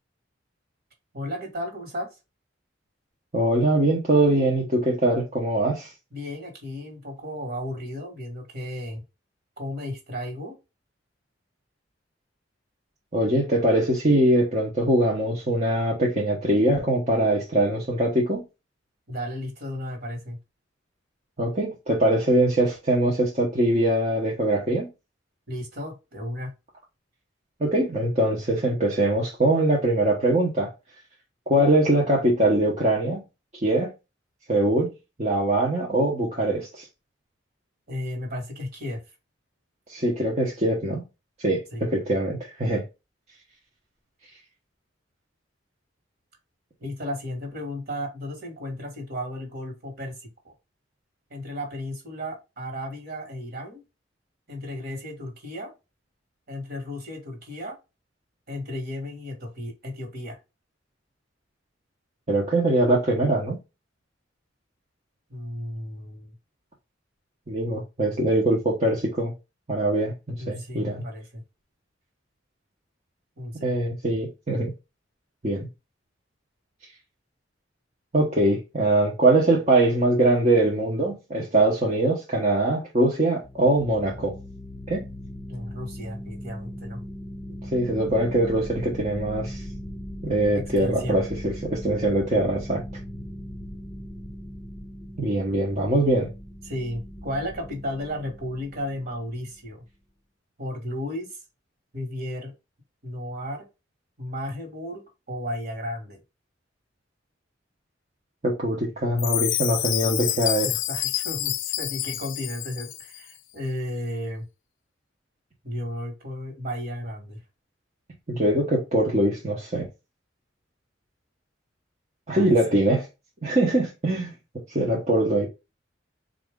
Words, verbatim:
Hola, ¿qué tal? ¿Cómo estás? Hola, bien, todo bien. ¿Y tú qué tal? ¿Cómo vas? Bien, aquí un poco aburrido, viendo que cómo me distraigo. Oye, ¿te parece si de pronto jugamos una pequeña trivia como para distraernos un ratico? Dale, listo de una, me parece. ¿Ok? ¿Te parece bien si hacemos esta trivia de geografía? Listo, de una. Ok, entonces empecemos con la primera pregunta. ¿Cuál es la capital de Ucrania? ¿Kiev, Seúl, La Habana o Bucarest? Eh, me parece que es Kiev. Sí, creo que es Kiev, ¿no? Sí, Sí. efectivamente. Listo, la siguiente pregunta. ¿Dónde se encuentra situado el Golfo Pérsico? ¿Entre la península arábiga e Irán? ¿Entre Grecia y Turquía? ¿Entre Rusia y Turquía? ¿Entre Yemen y Etopi- Etiopía? Creo que sería la primera, ¿no? Mm, Digo, es el Golfo Pérsico, Arabia, no sé, sí, me Irán. parece. Mm, sí. Eh, sí, bien. Ok, ah, ¿cuál es el país más grande del mundo? ¿Estados Unidos, Canadá, Rusia o Mónaco? ¿Qué? En Rusia, definitivamente no. Sí, se supone que es Rusia el que tiene más eh, tierra, por Extensión. así decirlo, extensión de tierra, exacto. Bien, bien, vamos bien. Sí. ¿Cuál es la capital de la República de Mauricio? ¿Port Louis, Rivière Noire, Magdeburg o Bahía Grande? República de Mauricio, no sé ni dónde queda eso. Exacto, no sé ni qué continente es. Eh, yo me voy por Bahía Grande. Yo digo que Port Louis, no sé. Ay, Ay, la sí. tiene. Sí, era Port Louis.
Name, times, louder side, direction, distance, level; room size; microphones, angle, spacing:
voice 1, 1.1-2.1 6.1-9.0 9.6-10.6 19.1-20.4 25.5-26.5 37.9-39.0 41.7-41.9 46.8-50.2 50.4-50.5 51.3-53.8 54.5-55.7 56.5-57.8 58.5-60.4 65.3-66.3 70.4-71.4 73.4-73.7 85.5-87.0 90.5-91.2 96.6-99.8 100.6-101.4 101.9-102.5 103.0-103.7 104.2-105.0 105.3-106.2 110.0-110.3 110.6-114.5 115.6-117.4 122.3-122.6, left 1 dB, 55° right, 1.6 m, -34 dB
voice 2, 3.3-5.9 13.1-18.4 21.4-24.9 27.6-30.7 31.5-33.2 33.6-33.9 34.5-34.9 35.2-36.8 39.9-41.0 41.4-42.8 62.3-63.6 67.5-69.3 69.7-71.0 73.6-74.7 75.4-75.7 78.1-84.4 84.9-85.0 87.7-89.6 90.2-92.8 95.2-96.3 108.4-110.7 118.3-119.8 122.3-123.1 123.4-124.3 124.7-125.5, right 1 dB, 35° right, 0.9 m, -22 dB
sound 1, 83.4-99.7, equal, 20° left, 1.1 m, -39 dB
Chime, 109.2-113.2, left 14 dB, 75° left, 0.4 m, -28 dB
4.1 x 2.6 x 3.5 m
head